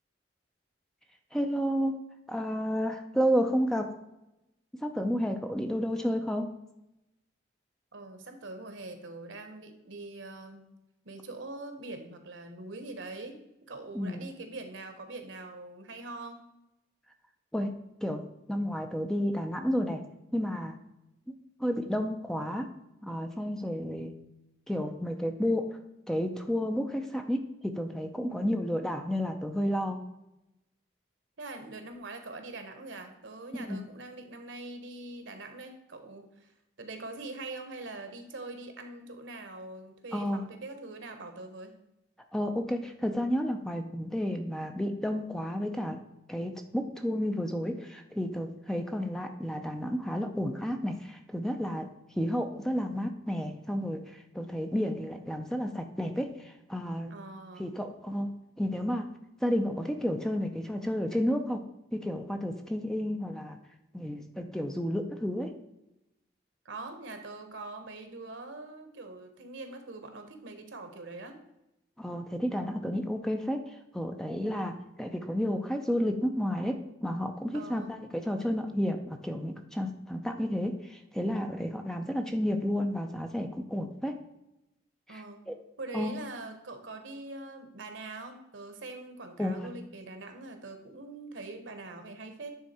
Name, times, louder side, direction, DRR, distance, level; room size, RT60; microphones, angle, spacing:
voice 1, 1.3-2.0 2.3-3.9 4.8-6.5 13.9-14.2 17.5-17.7 18.0-18.2 18.5-20.0 20.3-20.8 21.3-22.7 23.0-24.1 24.7-25.7 26.1-30.0 33.6-33.8 40.1-40.4 42.3-46.0 46.3-57.1 57.6-59.1 59.4-61.6 61.9-63.6 63.9-65.5 72.0-84.2 85.1-85.6 85.9-86.1 89.4-89.7, equal, 5° left, 5 dB, 0.5 m, -31 dB
voice 2, 7.9-10.7 11.0-13.4 13.7-16.4 28.3-28.6 31.4-41.8 57.1-57.8 66.6-71.4 77.5-77.9 85.1-85.4 85.8-92.6, right 2 dB, 80° right, 7 dB, 1.0 m, -43 dB
9.6 x 3.7 x 4.2 m, 0.90 s
head